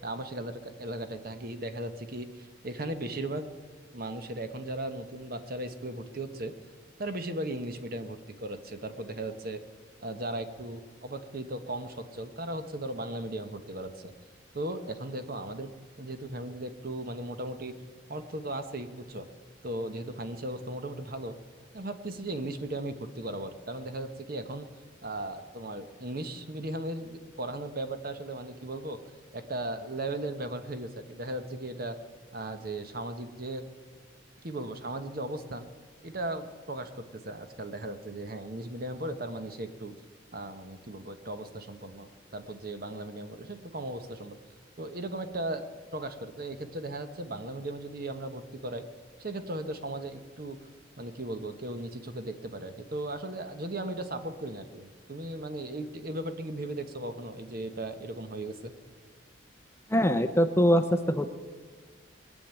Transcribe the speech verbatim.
আবাসিক এলাকাটায় থাকি, দেখা যাচ্ছে কি এখানে বেশিরভাগ মানুষের এখন যারা নতুন বাচ্চারা স্কুলে ভর্তি হচ্ছে তারা বেশিরভাগ ইংলিশ মিডিয়ামে ভর্তি করাচ্ছে। তারপর দেখা যাচ্ছে যারা একটু অপেক্ষাকৃত কম সচ্ছল তারা হচ্ছে ধরো বাংলা মিডিয়ামে ভর্তি করাচ্ছে। তো এখন দেখো আমাদের যেহেতু ফ্যামিলিতে একটু মানে মোটামুটি অর্থ তো আছেই, বুঝছো, তো যেহেতু ফাইন্যান্সিয়াল অবস্থা মোটামুটি ভালো, ভাবতেছি যে ইংলিশ মিডিয়ামেই ভর্তি করাবো। কারণ দেখা যাচ্ছে কি এখন তোমার ইংলিশ মিডিয়ামের পড়ানোর ব্যাপারটা আসলে মানে কি বলবো একটা লেভেলের ব্যাপার হয়ে গেছে আর কি। দেখা যাচ্ছে কি এটা যে সামাজিক যে কি বলবো সামাজিক যে অবস্থা এটা প্রকাশ করতেছে আজকাল। দেখা যাচ্ছে যে হ্যাঁ ইংলিশ মিডিয়ামে পড়ে তার মানে সে একটু মানে কী বলবো একটা অবস্থা সম্পন্ন, তারপর যে বাংলা মিডিয়াম পড়ে সে একটু কম অবস্থা সম্পন্ন, তো এরকম একটা প্রকাশ করে। তো এক্ষেত্রে দেখা যাচ্ছে বাংলা মিডিয়ামে যদি আমরা ভর্তি করাই সেক্ষেত্রে হয়তো সমাজে একটু মানে কি বলবো কেউ নিচু চোখে দেখতে পারে আর কি। তো আসলে যদি আমি এটা সাপোর্ট করি না আর কি, তুমি মানে এই এই ব্যাপারটা কি ভেবে দেখছো কখনো এই যে এটা এরকম হয়ে গেছে? হ্যাঁ, এটা তো আস্তে আস্তে হচ্ছে।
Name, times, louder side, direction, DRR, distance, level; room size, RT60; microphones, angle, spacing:
voice 1, 0.0-3.5 3.9-6.5 7.0-9.6 10.0-14.1 14.5-15.7 16.0-17.7 18.1-19.3 19.6-21.3 21.7-24.7 25.0-29.0 29.3-32.0 32.3-33.6 34.4-35.7 36.0-40.0 40.3-44.4 44.8-48.8 49.2-50.6 51.0-58.7, right 1 dB, 50° right, 9 dB, 1.1 m, -37 dB
voice 2, 59.9-61.3, equal, 15° left, 9 dB, 0.6 m, -23 dB
21.0 x 7.4 x 9.0 m, 1.5 s
head